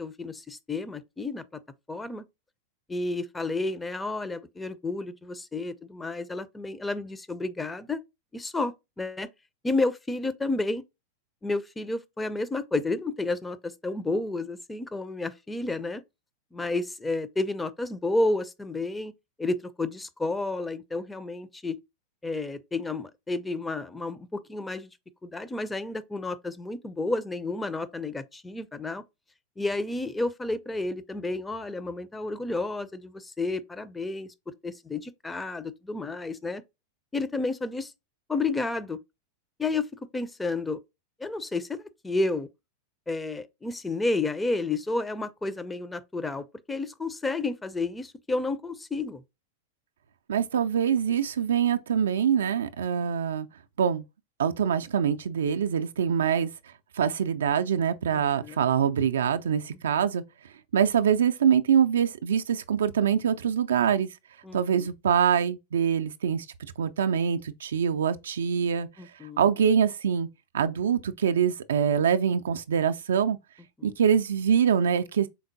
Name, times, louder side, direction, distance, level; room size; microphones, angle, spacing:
voice 1, 0.0-1.6 1.9-2.2 2.9-8.0 8.3-9.3 9.6-10.8 11.4-16.0 16.5-19.1 19.4-21.8 22.2-24.9 25.2-29.0 29.6-34.3 34.6-36.6 37.1-37.9 38.3-39.0 39.6-40.8 41.2-42.5 43.1-49.2 58.1-58.6 64.4-64.9 69.0-69.5 73.8-73.9, left 2 dB, 10° left, 0.4 m, -31 dB
voice 2, 50.3-53.5 53.8-54.0 54.4-56.5 57.0-60.2 60.7-64.1 64.5-66.5 66.8-68.9 69.4-70.3 70.5-73.4 73.8-75.3, right 8 dB, 65° right, 0.3 m, -24 dB
4.4 x 3.6 x 2.6 m
figure-of-eight pair, 90°, 0 cm